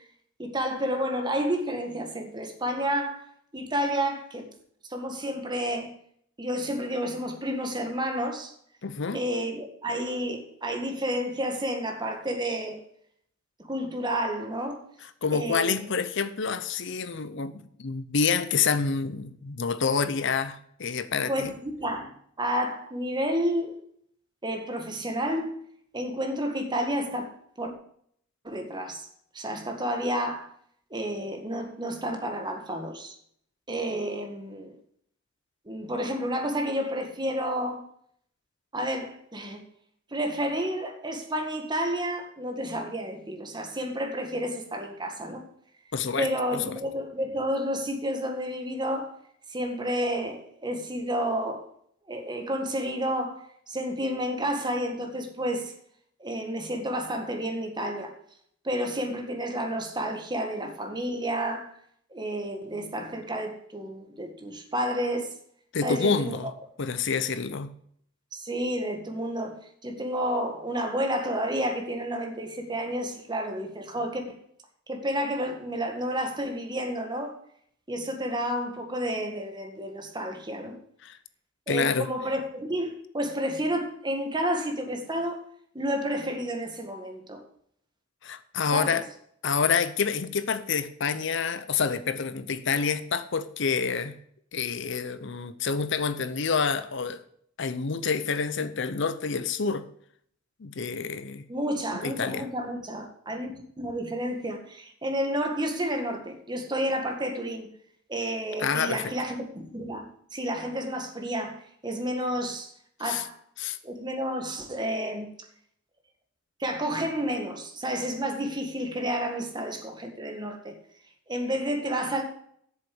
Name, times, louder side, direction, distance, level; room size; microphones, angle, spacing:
voice 1, 0.4-4.5 4.9-5.9 6.4-8.5 9.1-12.8 13.7-14.8 15.3-15.8 21.3-23.8 24.4-25.6 25.9-27.3 27.6-27.7 28.4-29.1 29.3-30.5 30.9-33.2 33.7-34.8 35.7-37.8 38.7-39.6 40.1-45.4 46.2-49.1 49.5-51.6 52.1-55.7 56.2-58.1 58.6-61.7 62.1-65.3 65.8-66.4 68.3-69.5 69.8-74.4 74.9-77.4 77.9-80.8 81.7-85.4 85.7-87.4 88.7-89.0 101.5-107.7 108.1-112.7 113.0-113.4 113.8-115.3 116.6-120.8 121.3-122.2, equal, 20° right, 1.7 m, -30 dB
voice 2, 8.8-9.2 15.2-21.5 45.9-46.8 65.7-66.5 66.8-67.7 81.0-81.2 81.7-82.1 88.2-89.0 89.4-94.1 94.5-97.2 97.6-99.9 100.6-101.4 102.0-102.5 108.6-109.1 113.0-113.3 113.6-113.8, left 5 dB, 65° left, 0.7 m, -28 dB
8.3 x 7.0 x 8.5 m
head